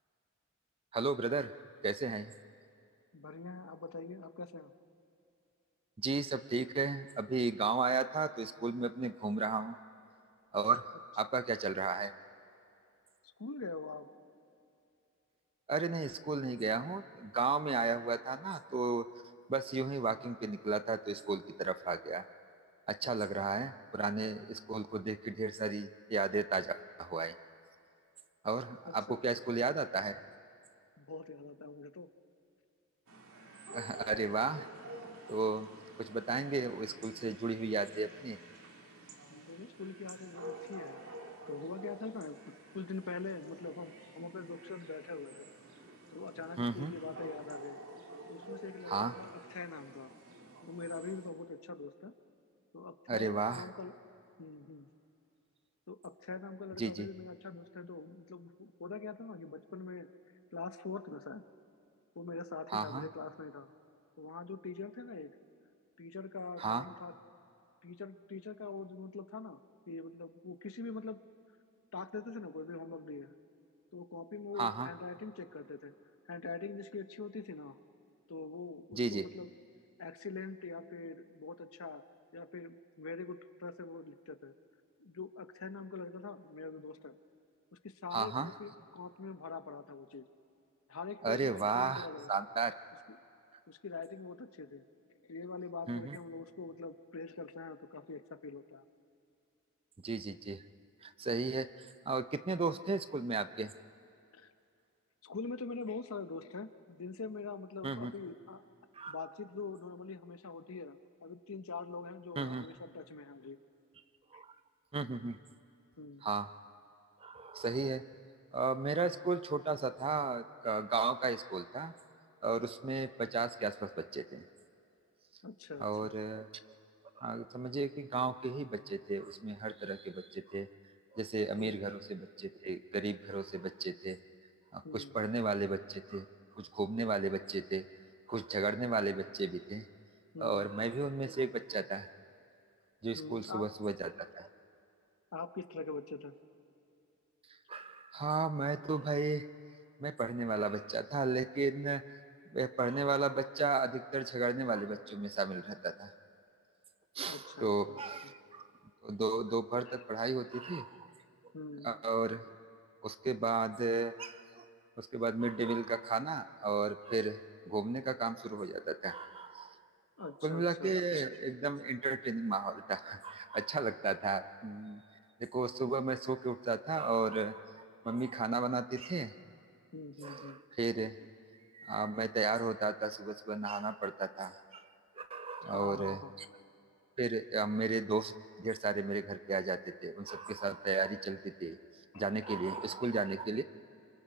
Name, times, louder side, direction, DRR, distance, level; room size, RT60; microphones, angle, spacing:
voice 1, 0.9-1.5 1.8-2.3 6.0-9.7 10.5-10.9 11.2-12.1 15.7-19.0 19.5-22.3 22.9-26.7 27.0-27.3 28.4-30.2 33.7-34.7 35.3-35.7 36.0-38.4 46.6-46.9 48.9-49.1 53.1-53.6 56.8-57.1 62.7-63.1 66.6-66.8 74.6-74.9 78.9-79.3 88.1-88.5 91.2-92.7 95.9-96.2 100.0-100.6 101.0-101.7 102.1-103.7 107.8-108.1 109.0-109.2 112.4-112.7 114.3-114.5 114.9-115.4 116.2-116.5 117.2-118.0 118.5-121.9 122.4-124.4 125.8-126.5 127.2-130.7 131.1-134.2 134.7-136.3 136.6-137.8 138.3-139.9 140.4-142.1 143.0-144.5 147.7-149.4 150.0-152.0 152.5-156.1 157.2-158.6 159.0-161.1 161.8-162.4 163.0-164.6 165.0-167.4 167.7-169.7 170.4-175.0 175.5-177.6 178.0-179.3 180.2-181.3 181.7-184.8 185.2-186.2 187.2-188.3 188.6-191.8 192.1-193.6, right 4 dB, 25° right, 13 dB, 0.5 m, -34 dB
voice 2, 3.1-4.7 13.4-14.1 23.0-23.4 28.9-29.2 31.0-32.1 39.3-41.1 41.5-42.4 42.7-45.5 46.1-47.8 48.3-50.1 50.6-52.1 52.7-54.0 54.4-54.9 55.9-60.1 60.5-61.4 62.2-63.7 64.2-65.3 66.0-67.1 67.8-69.6 69.9-71.2 71.9-73.3 73.9-75.9 76.3-77.8 78.3-79.5 80.0-82.0 82.3-84.5 85.0-87.2 87.8-90.2 90.9-92.3 93.1-93.2 93.7-94.8 95.2-98.8 104.3-104.5 105.2-108.6 109.1-113.6 114.3-114.4 116.0-116.2 125.4-126.1 131.6-131.8 134.8-135.1 140.3-140.7 143.1-143.7 145.3-146.3 157.3-158.0 159.9-160.0 161.5-161.9 170.2-171.2 179.9-180.6 185.6-186.3 192.1-192.9, left 4 dB, 70° left, 11 dB, 0.8 m, -44 dB
sound 1, 33.1-51.3, right 1 dB, 75° right, 2.4 m, -50 dB
27.0 x 24.5 x 5.1 m, 2.7 s
head